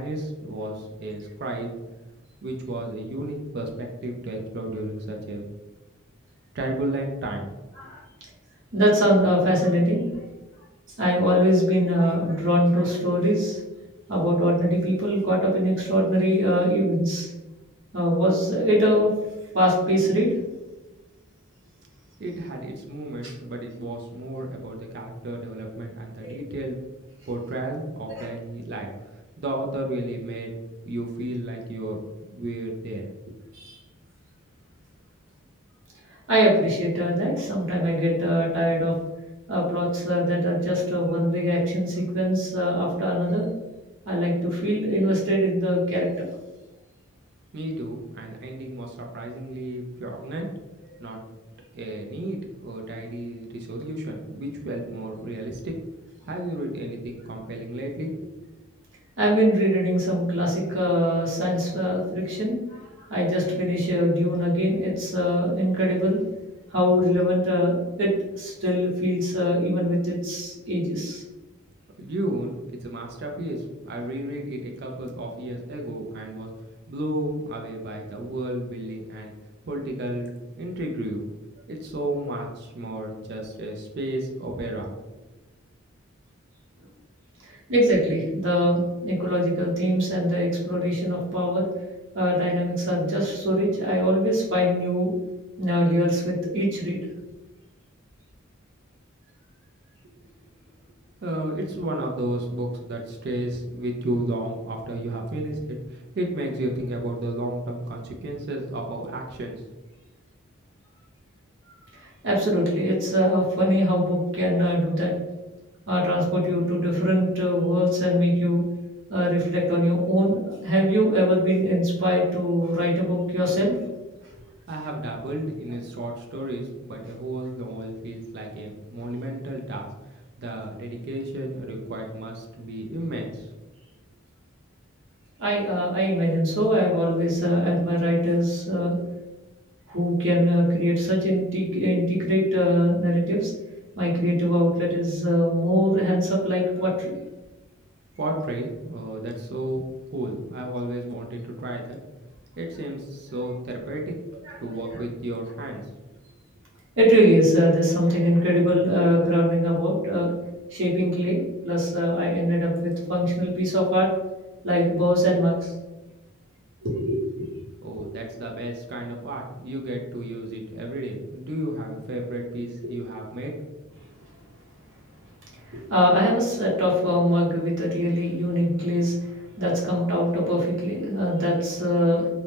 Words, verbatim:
Paris was a scribe, which was a unique perspective to explore during such a turbulent time. That sounds uh, fascinating. I've always been uh, drawn to stories about ordinary people caught up in extraordinary uh, events. Uh, was it a fast paced read? It had its moments, but it was more about the character development and the detailed portrayal of daily life. The author really made you feel like you were there. I appreciate uh, that. Sometimes I get uh, tired of uh, plots uh, that are just uh, one big action sequence uh, after another. I like to feel invested in the character. Me too, and the ending was surprisingly poignant, not a neat or tidy resolution, which felt more realistic. Have you read anything compelling lately? I've been rereading some classic uh, science uh, fiction. I just finished uh, Dune again. It's uh, incredible how relevant uh, it still feels uh, even with its ages. Dune is a masterpiece. I reread it a couple of years ago and was blown away by the world building and political intrigue. It's so much more just a space opera. Exactly. The ecological themes and the exploration of power uh, dynamics are just so rich. I always find new uh, layers with each read. Uh, it's one of those books that stays with you long after you have finished it. It makes you think about the long term consequences of our actions. Absolutely. It's uh, funny how book can uh, do that. Uh, transport you to different uh, worlds and make you uh, reflect on your own. Have you ever been inspired to write a book yourself? I have dabbled in its short stories, but a whole novel feels like a monumental task. The dedication required must be immense. I, uh, I imagine so. I've always uh, admired writers uh, who can uh, create such integ- integrate uh, narratives. My creative outlet is uh, more hands up like pottery. Pottery, uh, that's so cool. I've always wanted to try that. It seems so therapeutic to work with your hands. It really is. Uh, there's something incredible uh, grounding about uh, shaping clay. Plus, uh, I ended up with functional piece of art like bows and mugs. Oh, that's the best kind of art. You get to use it every day. Do you have a favorite piece you have made? Uh, I have a set of uh, mug with a really unique glaze that's come out perfectly. Uh, that's uh,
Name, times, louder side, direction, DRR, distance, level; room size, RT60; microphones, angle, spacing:
voice 1, 0.0-1.7 2.4-5.5 6.5-7.5 22.2-26.8 27.3-28.9 29.4-30.5 30.8-33.1 47.5-50.5 51.0-51.2 51.7-55.8 56.3-58.3 72.0-76.5 76.9-79.3 79.6-80.3 80.5-81.3 81.7-84.9 100.0-100.2 101.2-109.6 124.7-133.5 148.2-149.8 150.1-152.0 152.6-154.2 154.6-155.9 167.8-173.6, right 1 dB, 50° right, 1 dB, 0.4 m, -32 dB
voice 2, 8.7-10.0 11.0-13.6 14.1-17.3 17.9-19.1 19.5-20.3 26.2-26.4 28.1-28.3 33.5-33.8 36.3-38.9 39.5-43.5 44.0-46.1 59.2-62.6 63.1-66.2 66.7-71.2 87.7-91.7 92.1-95.1 95.6-97.0 112.2-115.1 115.9-118.6 119.1-123.7 135.4-138.9 139.9-143.5 144.0-147.1 154.5-154.6 157.0-160.3 160.7-164.1 164.6-165.7 166.8-167.5 175.7-179.2 179.6-182.3, equal, 65° right, -4 dB, 0.9 m, -22 dB
2.7 x 2.0 x 3.2 m, 1.1 s
head